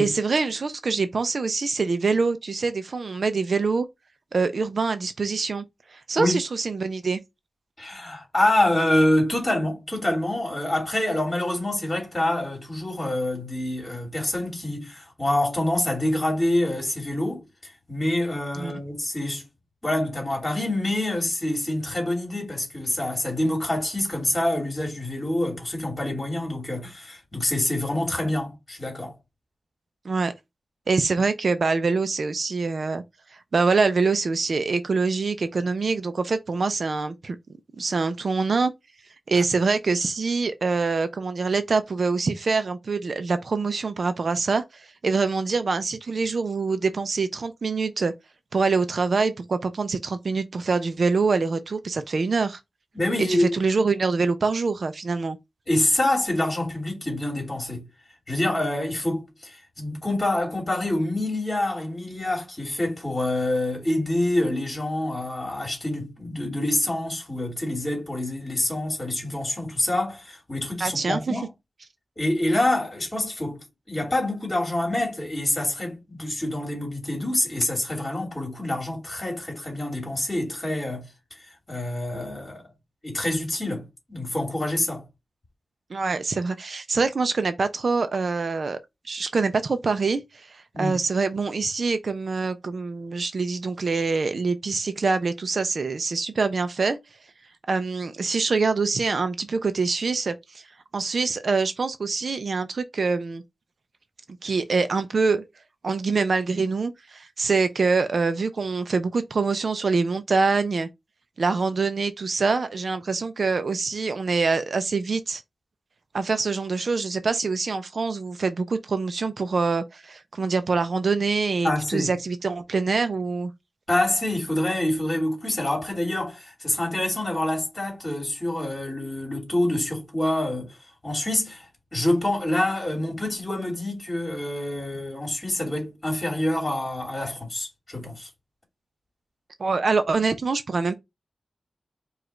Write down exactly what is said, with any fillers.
Et c'est vrai, une chose que j'ai pensé aussi, c'est les vélos. Tu sais, des fois, on met des vélos euh, urbains à disposition. Ça aussi, je Oui. trouve que c'est une bonne idée. Ah, euh, totalement, totalement. Euh, après, alors malheureusement, c'est vrai que tu as toujours euh, des euh, personnes qui vont avoir tendance à dégrader euh, ces vélos, mais euh, Mm. c'est, voilà, notamment à Paris, mais euh, c'est, c'est une très bonne idée parce que ça, ça démocratise comme ça euh, l'usage du vélo euh, pour ceux qui n'ont pas les moyens. Donc, euh, donc c'est, c'est vraiment très bien. Je suis d'accord. Ouais. Et c'est vrai que bah, le vélo, c'est aussi, euh, bah voilà, le vélo, c'est aussi écologique, économique. Donc en fait, pour moi, c'est un, pl- c'est un tout en un. Et c'est vrai que si, euh, comment dire, l'État pouvait aussi faire un peu de la, de la promotion par rapport à ça et vraiment dire, ben, si tous les jours vous dépensez trente minutes pour aller au travail, pourquoi pas prendre ces trente minutes pour faire du vélo, aller-retour, puis ça te fait une heure. Ben Et tu fais tous oui, les jours une heure de vélo par jour, euh, finalement. Et ça, c'est de l'argent public qui est bien dépensé. Je veux dire, euh, il faut compa- comparer aux milliards et milliards qui est fait pour euh, aider les gens à acheter du- de, de l'essence ou euh, tu sais, les aides pour les, l'essence, les subventions, tout ça, ou les trucs qui Ah sont pas tiens. bien. Et, et là, je pense qu'il faut, il n'y a pas beaucoup d'argent à mettre et ça serait parce que dans des mobilités douces et ça serait vraiment pour le coup de l'argent très très très bien dépensé et très euh, euh, et très utile. Donc, il faut encourager ça. Ouais, c'est vrai. C'est vrai que moi je connais pas trop, euh, je je connais pas trop Paris. Euh, Mm. c'est vrai. Bon, ici, comme euh, comme je l'ai dit, donc les les pistes cyclables et tout ça, c'est c'est super bien fait. Euh, si je regarde aussi un petit peu côté Suisse, en Suisse, euh, je pense qu'aussi il y a un truc euh, qui est un peu entre guillemets malgré nous, c'est que euh, vu qu'on fait beaucoup de promotions sur les montagnes, la randonnée, tout ça, j'ai l'impression que aussi on est euh, assez vite à faire ce genre de choses. Je sais pas si aussi en France vous faites beaucoup de promotions pour euh, comment dire pour la randonnée et plutôt des Assez. activités en plein air ou Pas assez, il faudrait, il faudrait beaucoup plus. Alors après, d'ailleurs, ça serait intéressant d'avoir la stat euh, sur euh, le, le taux de surpoids euh, en Suisse. Je pense, là, euh, mon petit doigt me dit que euh, en Suisse, ça doit être inférieur à, à la France, je pense. Oh, alors honnêtement, je pourrais même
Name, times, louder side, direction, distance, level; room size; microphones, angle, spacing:
voice 1, 0.0-3.9 4.3-5.6 5.9-7.2 18.6-18.7 30.0-30.3 30.9-33.0 33.5-37.4 37.8-38.7 39.3-48.1 48.5-52.6 53.2-55.4 70.8-71.4 85.9-88.8 89.0-97.0 97.7-100.6 100.9-103.4 104.4-105.4 105.8-110.9 111.4-115.4 116.1-123.5 139.6-140.9, right 4 dB, 60° right, 0.5 m, -25 dB
voice 2, 7.8-17.4 17.9-19.5 19.8-29.1 52.9-53.6 55.7-57.9 58.3-71.5 72.2-81.0 81.4-82.7 83.0-85.0 90.7-91.0 121.6-122.1 123.9-130.7 131.0-131.6 131.9-138.3, left 1 dB, 25° left, 2.6 m, -26 dB
4.9 x 2.4 x 4.3 m
wide cardioid pair, 130°, 0 cm